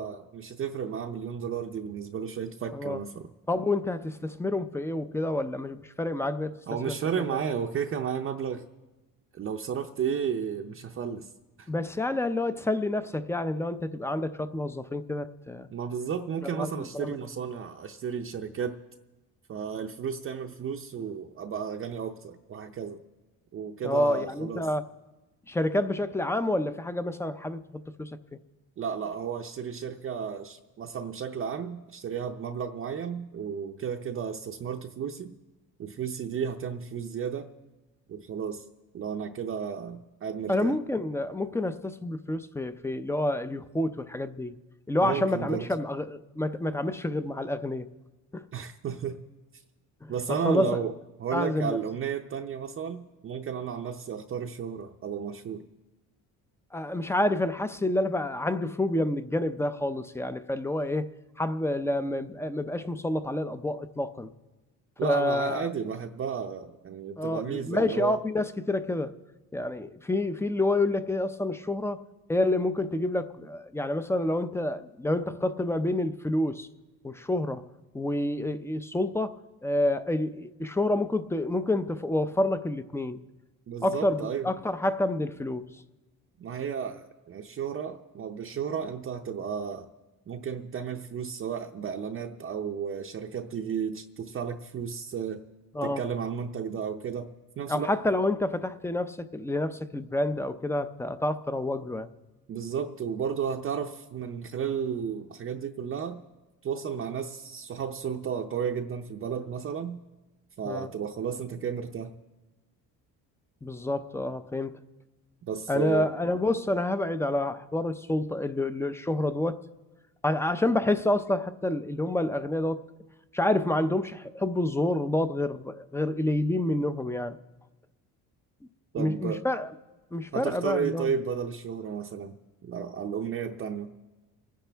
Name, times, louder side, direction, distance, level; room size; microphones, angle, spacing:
voice 1, 0.0-3.3 6.7-8.6 9.3-11.3 11.6-11.7 15.7-18.8 19.5-23.0 23.5-24.7 28.8-35.3 35.8-37.5 38.1-38.6 38.9-40.8 45.0-45.7 48.5-49.2 50.1-50.9 51.2-55.7 65.0-68.2 83.7-84.5 86.4-89.9 90.3-95.5 95.8-97.9 102.5-106.2 106.6-110.0 110.6-112.2 115.4-116.1 128.9-129.4 130.3-132.4 132.6-133.9, right 7 dB, 35° right, 0.6 m, -33 dB
voice 2, 3.5-6.6 6.9-7.0 7.3-7.4 11.7-15.7 16.4-17.2 23.8-24.8 25.5-27.6 28.0-28.1 40.5-44.5 44.9-47.9 48.3-48.4 50.0-50.8 51.3-51.8 56.7-61.1 61.4-64.3 65.0-65.7 67.2-69.1 69.5-72.0 72.3-76.7 77.0-77.6 77.9-79.4 79.6-83.2 83.8-85.7 95.7-96.0 97.7-102.1 110.7-110.9 113.6-114.8 115.7-119.6 120.2-122.8 123.3-127.4 129.0-129.7 130.1-131.1, left 1 dB, 5° left, 0.5 m, -28 dB
29.5 x 10.0 x 3.4 m
cardioid pair, 115°, 36 cm